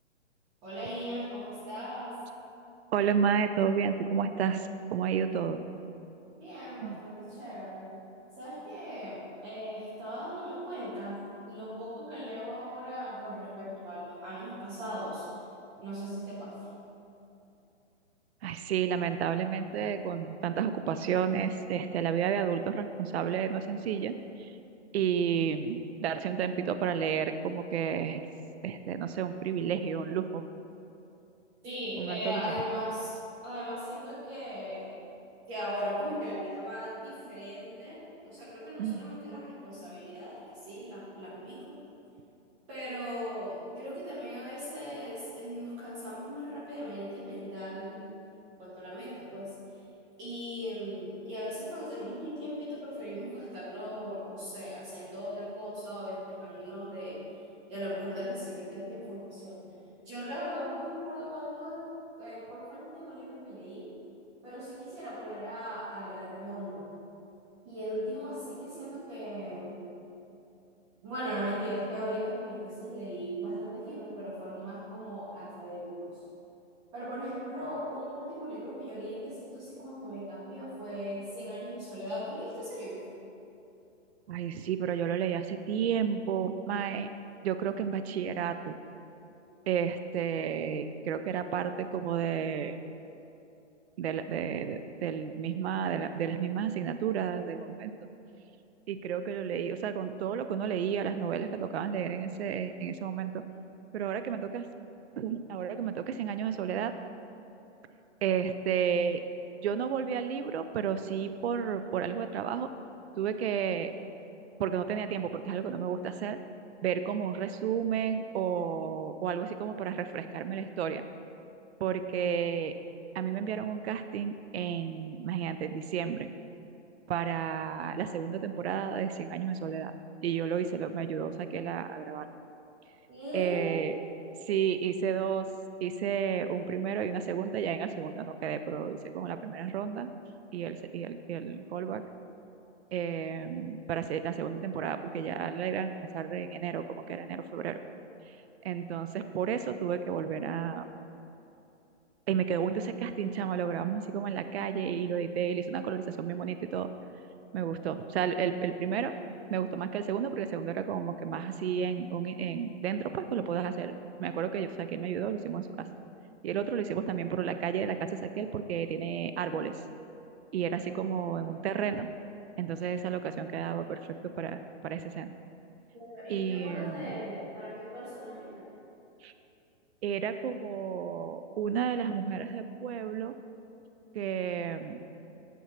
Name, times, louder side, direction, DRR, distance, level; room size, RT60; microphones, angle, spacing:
voice 1, 0.6-2.2 6.4-7.9 8.4-11.2 11.5-15.3 15.8-16.5 31.6-33.2 33.4-35.0 35.5-41.8 42.7-48.1 48.6-49.5 50.2-57.2 57.7-59.6 60.0-61.8 62.2-63.9 64.4-66.8 67.6-69.8 71.0-76.2 76.9-83.0 133.1-133.8 175.9-178.6, equal, 25° right, -8 dB, 1.7 m, -38 dB
voice 2, 2.9-5.6 6.8-7.0 18.4-24.6 24.9-28.2 28.6-30.4 32.0-32.4 38.8-39.2 84.3-87.1 87.4-88.8 89.7-92.8 94.0-98.1 98.9-103.4 103.9-104.7 105.2-106.9 108.2-109.2 109.6-112.7 113.2-113.9 114.6-116.4 116.8-121.0 121.8-122.8 123.1-126.3 127.1-129.9 130.2-132.2 133.3-133.9 134.4-135.5 135.8-140.1 140.5-142.0 142.9-147.8 148.6-150.9 152.3-156.9 157.5-159.1 159.5-165.9 166.4-169.7 170.5-172.1 172.6-175.3 176.3-177.2 179.2-179.3 180.0-183.3 184.1-185.0, right 7 dB, 60° right, 10 dB, 0.5 m, -32 dB
9.2 x 6.1 x 5.7 m, 2.8 s
hypercardioid pair, 165°, 36 cm